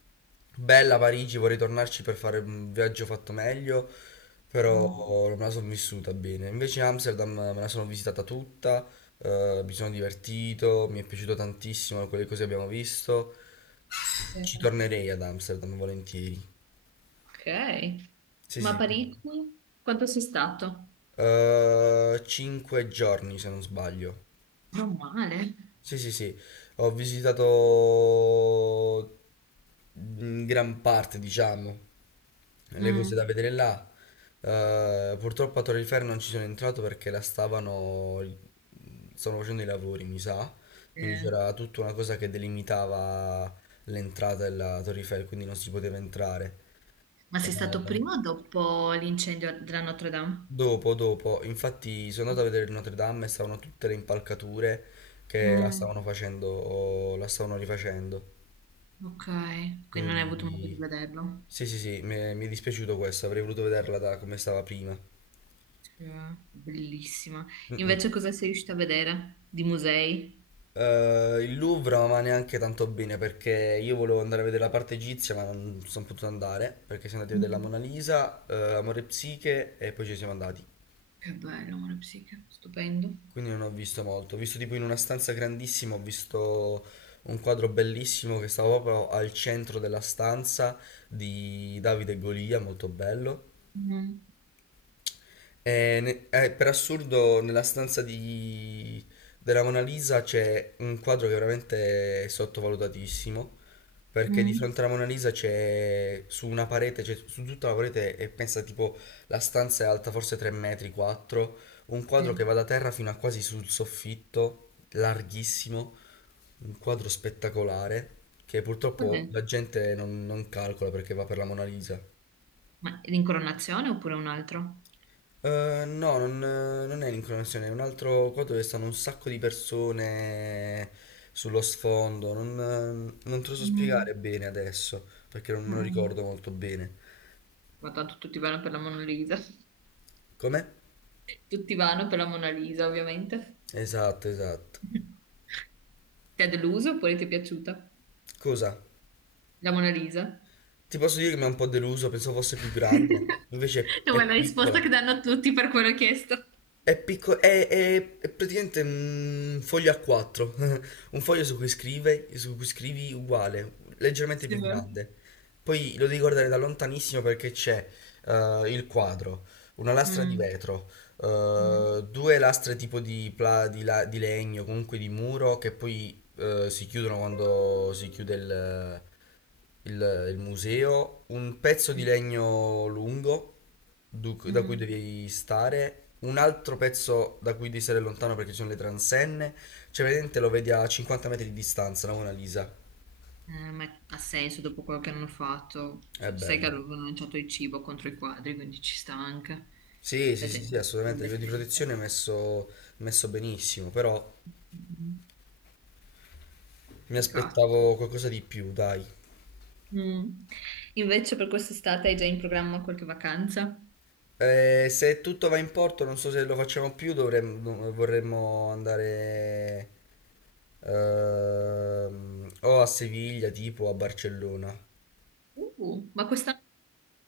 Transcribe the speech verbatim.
Bella Parigi, vorrei tornarci per fare un viaggio fatto meglio, Mm. però non me la sono vissuta bene. Invece Amsterdam me la sono visitata tutta, eh, mi sono divertito, mi è piaciuto tantissimo quelle cose che abbiamo visto. Sì. Ci tornerei ad Amsterdam volentieri. Ok. Sì, Ma a sì. Parigi? Quanto sei stato? Eh, cinque giorni se non sbaglio. Non male. Sì, sì, sì. Ho visitato in gran parte, diciamo, le cose da Mm. vedere là. Eh, purtroppo a Torre Eiffel non ci sono entrato perché la stavano, stavano facendo i lavori, mi sa. Quindi Eh, c'era tutta una cosa che delimitava l'entrata della Torre Eiffel, quindi non si poteva entrare. Ma sei stato Eh, prima o dopo l'incendio della Notre Dame? Dopo, dopo, infatti sono andato a vedere il Notre Dame e stavano tutte le impalcature che la Mm. stavano facendo, la stavano rifacendo. Ok, quindi non hai avuto modo di Quindi vederlo. sì, sì, sì, mi è, mi è dispiaciuto questo, avrei voluto vederla da come stava prima. Sì, bellissima. Mm-mm. Invece cosa sei riuscito a vedere? Di musei? Eh, il Louvre, ma neanche tanto bene perché io volevo andare a vedere la parte egizia, ma non sono potuto andare perché siamo andati a vedere la Mm. Mona Lisa, eh, Amore e Psiche e poi ci siamo andati. Che bello, amore psiche, stupendo. Quindi non ho visto molto. Ho visto tipo in una stanza grandissima, ho visto un quadro bellissimo che stava proprio al centro della stanza di Davide e Golia, molto bello. Mm. E ne- eh, per assurdo, nella stanza di- della Mona Lisa c'è un quadro che veramente è sottovalutatissimo. Perché di Mm. fronte alla Mona Lisa c'è su una parete, c'è su tutta la parete, e pensa tipo la stanza è alta forse tre metri, quattro, un quadro che Sì. va da terra fino a quasi sul soffitto, larghissimo, un quadro spettacolare che purtroppo Cos'è? la gente non, non calcola perché va per la Mona Lisa. Ma l'incoronazione oppure un altro? Eh, no, non, non è l'incronazione, è un altro quadro dove stanno un sacco di persone sullo sfondo. Non, non te lo so Mm. spiegare bene adesso perché non me lo Mm. ricordo molto bene. Ma tanto tutti vanno per la Mona Lisa. Come? Tutti vanno per la Mona Lisa, ovviamente. Esatto, esatto. Ti ha deluso oppure ti è piaciuta? Cosa? La Mona Lisa? Ti posso dire che mi ha un po' deluso, pensavo fosse più grande, invece è, è Dove la risposta piccola. che danno tutti per quello chiesto. È piccola, è, è- è praticamente un foglio A quattro, un foglio su cui scrive, su cui scrivi uguale, leggermente Sì. più grande. Poi lo devi guardare da lontanissimo perché c'è eh, il quadro, una lastra di Mm. vetro, Mm. eh, due lastre tipo di, pla- di la- di legno, comunque di muro, che poi eh, si chiudono quando si chiude il, il- il museo, un pezzo di legno lungo du- da cui Mm. devi stare, un altro pezzo da cui devi stare lontano perché ci sono le transenne, cioè vedente lo vedi a cinquanta metri di distanza, la Mona Lisa. Eh, ma ha senso dopo quello che hanno fatto. È Cioè, sai che bello. avevano lanciato il cibo contro i quadri, quindi ci sta anche. Sì, sì, Cioè, sì, sì, se- assolutamente, a livello di protezione è messo, messo benissimo, però Mm. mi Peccato. aspettavo qualcosa di più, dai. Mm. Invece per quest'estate hai già in programma qualche vacanza? Eh, se tutto va in porto, non so se lo facciamo più, dovremmo, vorremmo andare ehm, o a Siviglia, tipo a Barcellona. Uh, ma quest'anno?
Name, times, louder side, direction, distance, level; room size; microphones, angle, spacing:
voice 1, 0.6-4.3 4.5-13.5 13.9-16.4 18.5-18.8 21.2-24.2 25.9-29.2 30.0-31.8 32.7-33.9 34.4-38.4 38.9-43.5 43.9-46.5 47.6-48.0 50.5-58.2 59.9-60.7 61.5-65.0 67.7-68.0 70.8-80.6 83.4-93.4 95.1-103.5 104.1-114.7 114.9-116.2 116.6-118.1 118.5-122.0 125.4-137.2 140.4-140.7 143.7-144.6 148.4-148.8 150.9-153.0 153.5-154.8 156.9-165.0 165.7-179.0 179.9-183.5 184.1-192.8 196.2-196.7 200.0-204.4 206.9-209.1 214.4-219.9 220.8-224.8, left 5 dB, 45° left, 0.4 m, -28 dB
voice 2, 14.3-14.7 17.3-18.1 18.6-19.5 19.9-20.9 24.7-25.6 32.8-33.2 41.0-41.3 47.3-50.5 52.3-52.4 55.4-55.9 59.0-61.4 66.0-70.3 77.3-77.7 81.2-83.2 93.7-94.2 104.3-104.7 112.2-112.4 119.0-119.3 122.8-124.8 133.6-134.1 135.7-136.1 137.8-139.6 141.3-143.5 144.8-145.2 145.5-145.7 146.4-147.9 149.6-150.4 152.8-153.4 153.8-156.4 164.5-164.9 170.0-170.4 171.6-171.9 182.0-182.1 184.5-184.8 193.5-196.0 196.3-199.6 200.5-200.6 201.1-201.6 204.7-205.2 207.2-207.6 209.9-213.9 225.6-226.5, right 7 dB, 60° right, 0.4 m, -30 dB
6.0 x 3.9 x 4.6 m
head